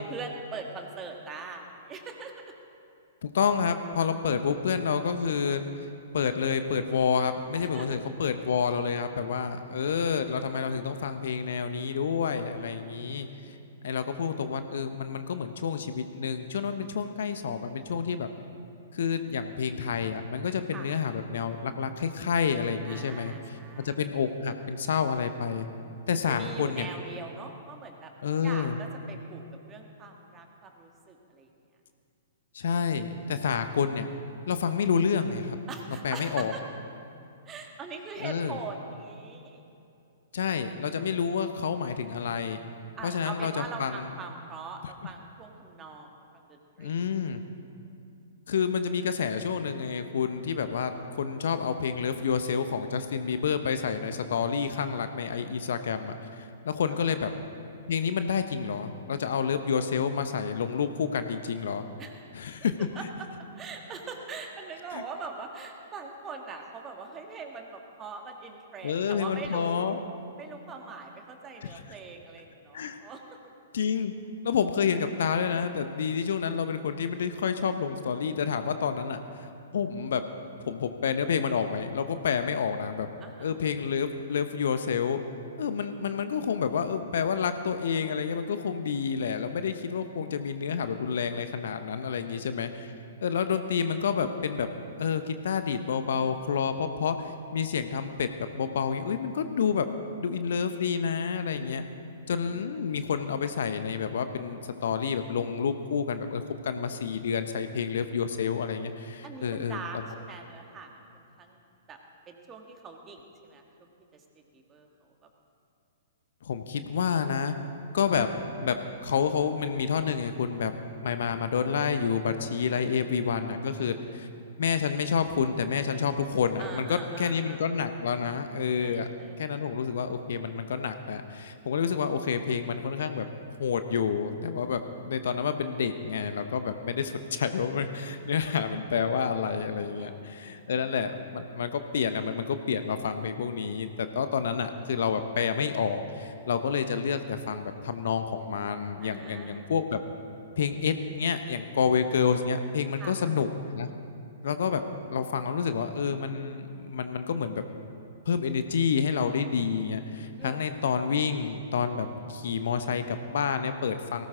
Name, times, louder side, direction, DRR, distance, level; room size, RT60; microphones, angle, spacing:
voice 1, 0.0-2.3 7.7-7.9 12.7-13.7 20.7-20.9 22.9-24.0 26.1-28.1 28.4-29.4 29.7-31.5 35.7-36.6 37.5-39.6 43.0-47.3 56.9-57.2 62.0-62.2 62.6-62.7 63.0-63.3 63.6-69.9 70.4-73.2 83.2-83.5 92.1-92.7 102.4-102.7 109.2-111.6 111.9-112.0 112.3-114.2 114.5-115.1 122.8-123.0 123.7-124.2 126.6-127.7 128.8-129.7 140.0-140.6 149.0-149.7 153.0-153.1 160.4-160.7, right 4 dB, 20° right, 3 dB, 1.8 m, -42 dB
voice 2, 3.2-5.6 6.1-13.6 13.8-18.3 18.9-23.6 23.8-25.7 26.1-26.9 28.2-28.8 32.5-34.1 34.5-35.6 36.0-36.5 38.2-38.6 40.3-42.6 43.0-44.1 46.8-47.4 48.5-57.3 57.9-61.8 62.3-62.9 64.9-65.0 68.8-70.0 71.6-71.8 72.7-73.0 73.7-74.1 74.4-80.2 80.7-83.1 83.4-85.2 85.6-92.9 93.2-94.7 95.0-99.9 100.2-101.8 102.3-109.8 116.4-117.6 117.9-118.3 118.6-120.8 121.0-124.3 124.6-129.1 129.4-133.2 133.6-150.0 150.6-153.9 154.4-154.8 155.1-157.7 158.3-164.3, left 6 dB, 60° left, 9 dB, 0.8 m, -29 dB
19.0 x 17.5 x 3.8 m, 2.6 s
figure-of-eight pair, 110°, 0 cm